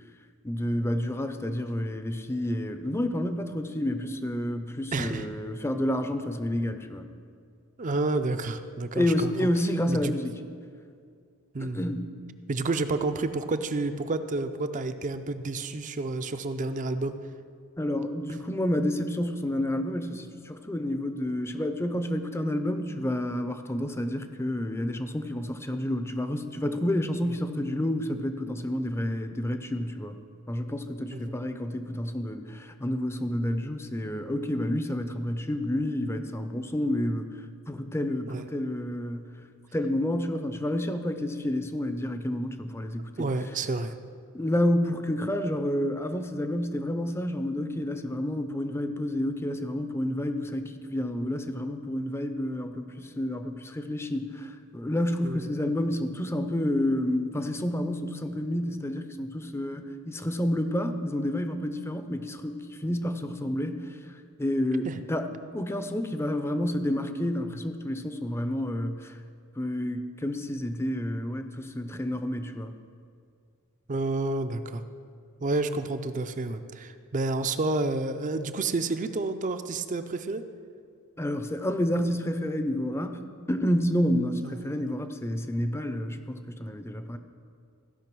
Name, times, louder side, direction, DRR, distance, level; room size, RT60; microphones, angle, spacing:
voice 1, 0.4-7.1 8.9-10.4 11.6-12.1 17.8-30.2 30.5-37.3 37.7-39.3 39.7-43.3 44.3-63.9 64.4-65.3 65.5-69.1 69.6-72.7 81.2-83.2 83.5-87.2, left 1 dB, 10° left, 8 dB, 0.5 m, -29 dB
voice 2, 4.9-5.3 7.8-9.3 9.9-10.1 11.5-12.0 12.5-17.2 27.2-27.3 31.1-31.4 38.3-38.5 43.2-43.9 55.2-55.5 64.9-65.0 73.9-74.8 75.4-80.4 84.7-84.8, right 3 dB, 35° right, 9 dB, 0.5 m, -30 dB
15.5 x 5.5 x 6.1 m, 2.3 s
head